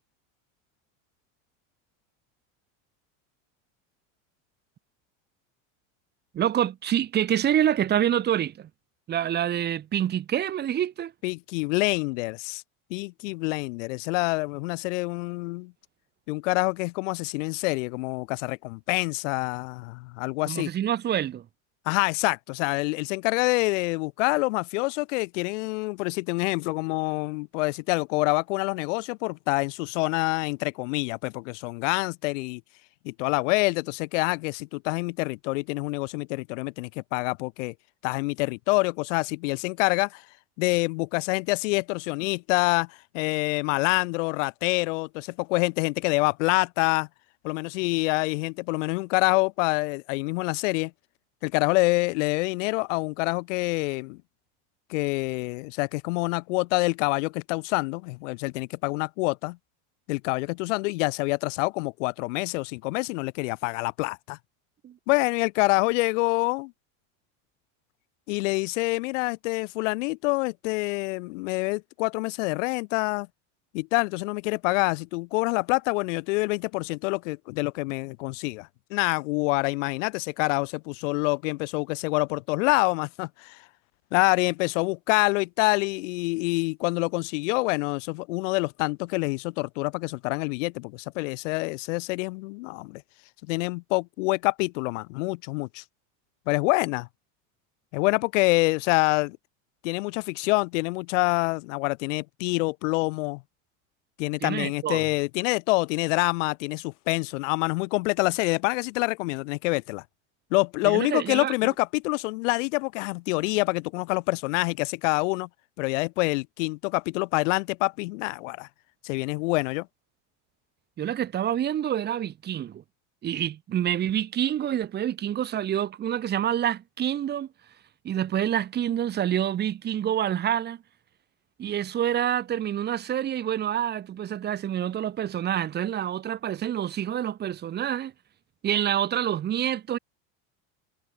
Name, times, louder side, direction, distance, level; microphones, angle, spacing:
voice 1, 6.3-8.7 9.1-11.1 20.5-21.5 64.8-65.0 104.4-105.0 110.8-111.5 121.0-122.8 123.2-127.5 128.0-130.8 131.6-138.1 138.6-140.0, right 10 dB, 25° right, 2.3 m, -27 dB
voice 2, 11.2-12.6 12.9-15.7 16.3-20.7 21.9-32.6 33.0-37.7 38.0-40.2 40.6-47.1 47.4-50.9 51.4-54.2 54.9-59.6 60.1-64.4 65.1-66.7 68.3-73.3 73.7-83.6 84.1-93.0 93.5-95.8 96.5-97.1 97.9-99.4 99.8-103.4 104.2-110.0 110.5-115.5 115.8-118.7 119.0-119.9, left 25 dB, 75° left, 0.8 m, -26 dB
supercardioid pair, 160°, 37 cm